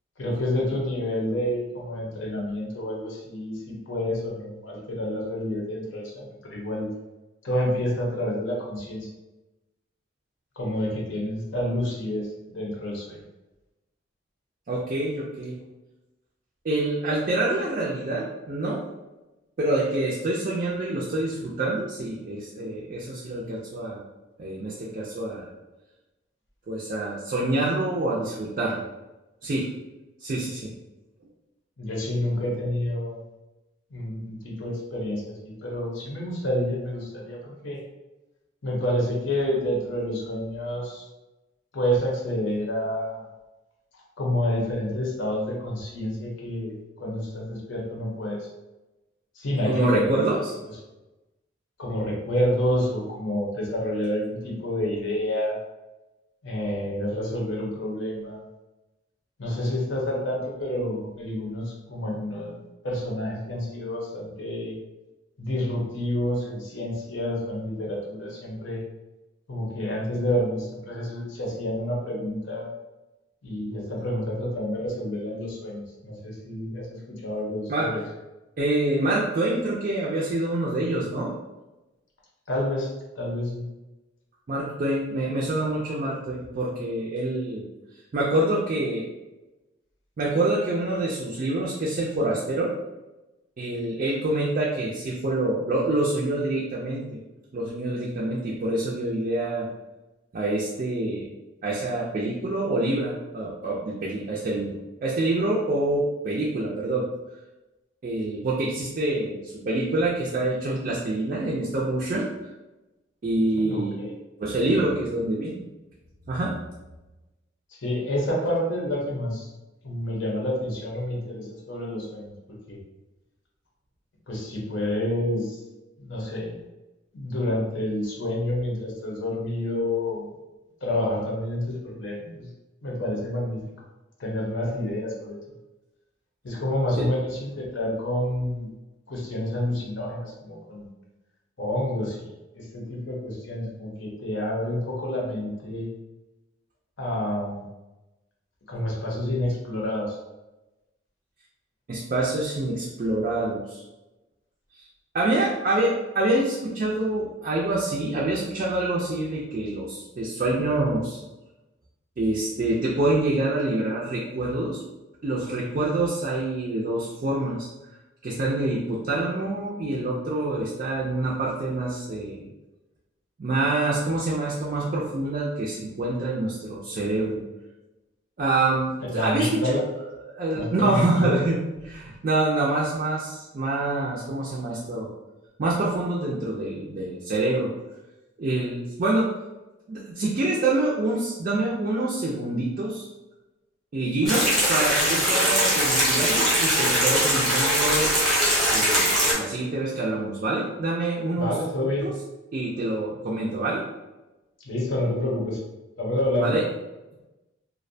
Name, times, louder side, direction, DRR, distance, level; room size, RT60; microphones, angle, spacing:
voice 1, 0.2-6.9 7.4-9.1 10.6-13.2 31.8-33.2 33.9-37.8 38.6-41.1 41.7-43.2 43.9-48.5 49.4-50.3 51.8-55.6 56.4-58.5 59.4-64.7 65.4-68.8 69.5-72.7 73.4-78.0 82.5-83.6 113.6-114.1 117.8-119.5 119.8-122.3 122.7-122.8 124.3-125.6 126.0-126.6 127.1-130.3 130.8-132.5 132.8-133.6 134.2-135.4 136.4-138.7 139.1-140.9 141.6-145.9 147.0-147.7 148.7-150.2 179.0-179.8 180.5-181.4 201.4-202.1 204.6-205.6 206.0-206.5, left 1 dB, 75° left, -2 dB, 0.7 m, -28 dB
voice 2, 14.7-15.6 16.6-18.8 19.6-24.0 24.4-25.5 26.7-28.8 29.4-29.7 30.2-30.7 49.7-50.5 77.7-77.9 78.6-81.3 84.5-87.6 88.1-89.0 90.2-92.7 93.6-97.0 97.5-99.7 100.3-101.3 101.6-107.0 108.0-112.3 113.2-114.0 114.4-115.6 116.3-116.6 137.0-137.1 151.9-153.8 154.7-154.9 155.1-161.2 162.2-164.8 165.2-167.7 168.2-172.5 173.4-177.4 178.4-179.9 180.2-185.1 185.6-187.7 188.4-189.3 189.9-193.1 193.9-198.1 198.7-202.1 202.5-203.8 206.4-206.6, right 2 dB, 45° right, -4 dB, 0.3 m, -26 dB
sound 1, 194.3-199.3, equal, ahead, 0.7 m, -21 dB
2.5 x 2.1 x 2.6 m, 1.0 s
head